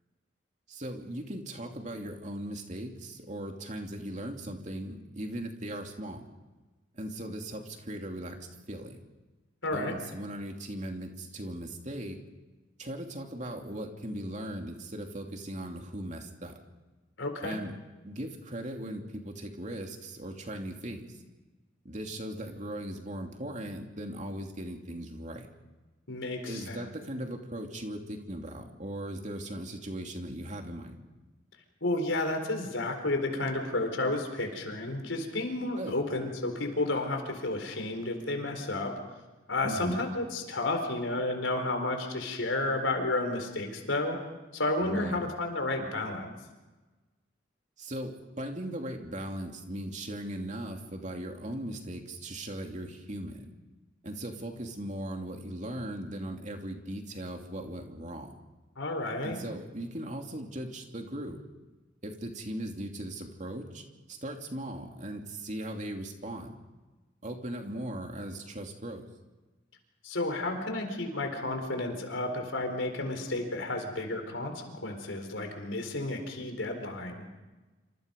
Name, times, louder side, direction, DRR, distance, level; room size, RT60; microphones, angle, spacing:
voice 1, 0.7-6.2 6.9-9.0 9.7-12.2 12.8-16.6 17.4-17.7 18.0-21.2 21.8-25.5 26.4-31.0 35.8-36.0 39.6-40.0 44.8-45.2 47.8-53.5 54.0-58.3 59.2-61.4 62.0-66.5 67.2-69.0, right 1 dB, 40° right, 3 dB, 2.8 m, -38 dB
voice 2, 9.6-9.9 17.2-17.6 26.1-26.8 31.8-38.9 39.5-44.2 44.5-46.3 58.8-59.4 70.0-77.3, left 2 dB, 80° left, 5 dB, 4.3 m, -31 dB
27.5 x 26.0 x 5.3 m, 1.2 s
head